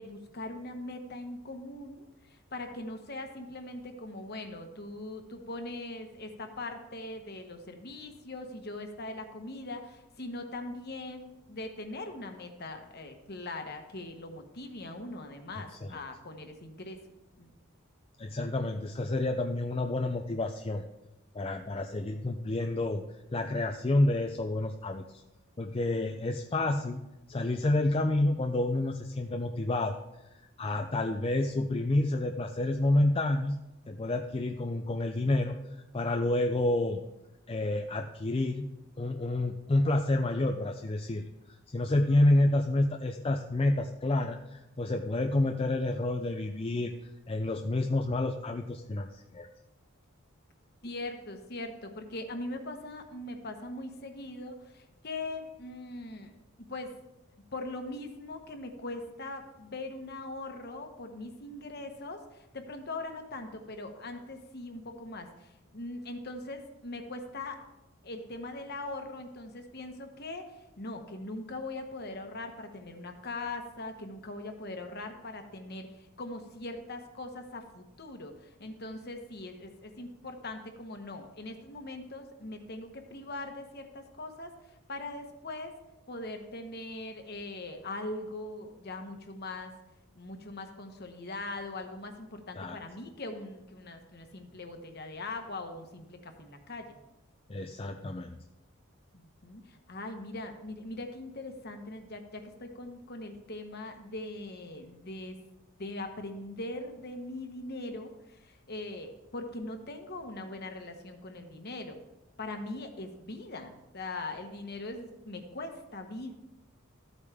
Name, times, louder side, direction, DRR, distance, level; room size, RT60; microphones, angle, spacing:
voice 1, 0.0-17.0 17.4-17.6 30.6-30.7 50.8-56.3 56.6-56.9 57.5-67.6 68.0-85.7 86.1-89.7 90.1-97.0 99.1-105.4 105.8-112.0 112.4-116.3, left 2 dB, 45° left, 5 dB, 1.2 m, -41 dB
voice 2, 18.2-20.8 21.3-23.0 23.3-25.2 25.6-29.9 30.4-33.6 33.9-37.0 37.5-38.7 39.0-41.2 41.7-46.9 47.3-49.5 92.6-92.8 97.5-98.4, left 2 dB, 25° left, 5 dB, 0.4 m, -29 dB
14.0 x 8.4 x 3.5 m, 0.95 s
head